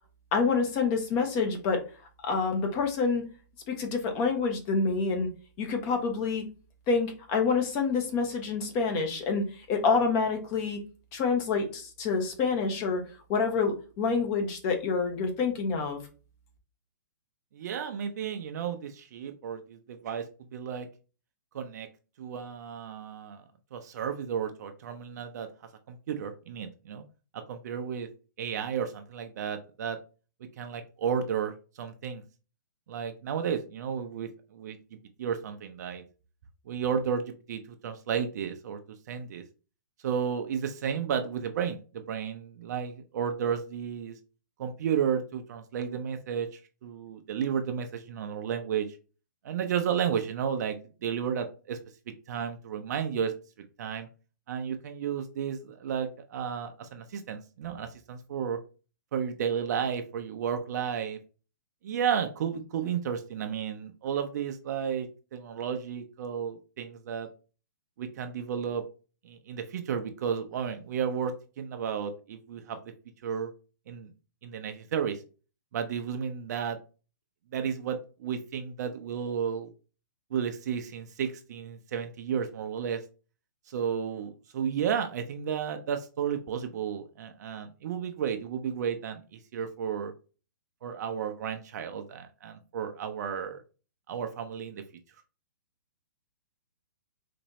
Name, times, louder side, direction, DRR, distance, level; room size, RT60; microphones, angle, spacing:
voice 1, 0.3-1.8 2.2-3.2 3.7-5.3 5.6-6.4 6.9-10.8 11.1-13.0 13.3-16.0, left 4 dB, 35° left, 4 dB, 1.0 m, -27 dB
voice 2, 17.5-20.3 20.5-20.9 21.5-21.9 22.2-23.4 23.7-25.5 25.9-27.0 27.3-28.1 28.4-30.0 30.6-32.2 32.9-36.0 36.7-38.8 39.1-39.4 40.0-44.2 44.6-48.9 49.4-51.8 52.3-53.3 53.8-54.1 54.5-58.6 59.1-61.2 61.8-67.3 68.0-68.8 69.2-72.8 73.2-73.5 73.9-74.1 74.4-75.2 75.7-76.8 77.5-79.7 80.3-83.0 83.7-90.1 90.8-93.6 94.1-94.8, right 7 dB, 55° right, 6 dB, 0.5 m, -33 dB
4.0 x 2.6 x 3.0 m, 0.35 s
hypercardioid pair, 135°, 11 cm